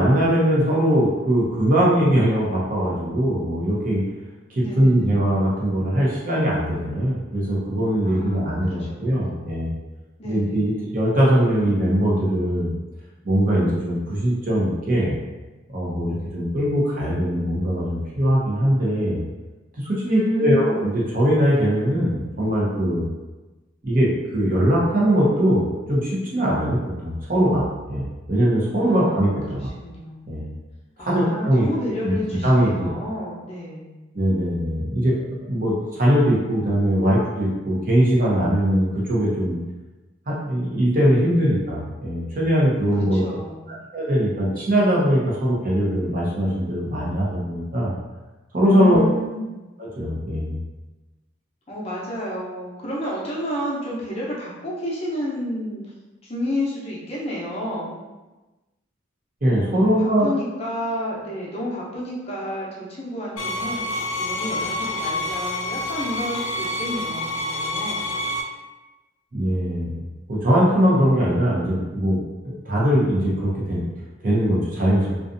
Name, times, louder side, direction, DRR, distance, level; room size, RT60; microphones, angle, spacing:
voice 1, 0.0-4.0 4.5-9.7 10.2-12.7 13.2-15.2 15.7-19.2 19.8-23.1 23.8-27.6 27.9-28.0 28.3-29.7 30.3-30.5 31.0-31.7 32.0-32.1 32.4-32.9 34.1-35.1 35.4-39.6 40.3-43.2 43.9-47.9 48.5-49.0 49.8-50.6 59.4-60.3 69.3-70.0 70.3-73.9 74.2-75.1, equal, 45° right, -6 dB, 0.7 m, -21 dB
voice 2, 4.6-5.2 8.0-9.8 10.2-10.8 20.0-20.8 28.8-30.2 31.0-33.9 43.1-43.8 48.6-49.6 51.7-55.8 56.2-58.0 59.5-68.1, equal, 30° left, -6 dB, 0.6 m, -30 dB
sound 1, 63.4-68.4, left 1 dB, 90° left, 0.4 m, -28 dB
2.6 x 2.3 x 2.5 m, 1.1 s
head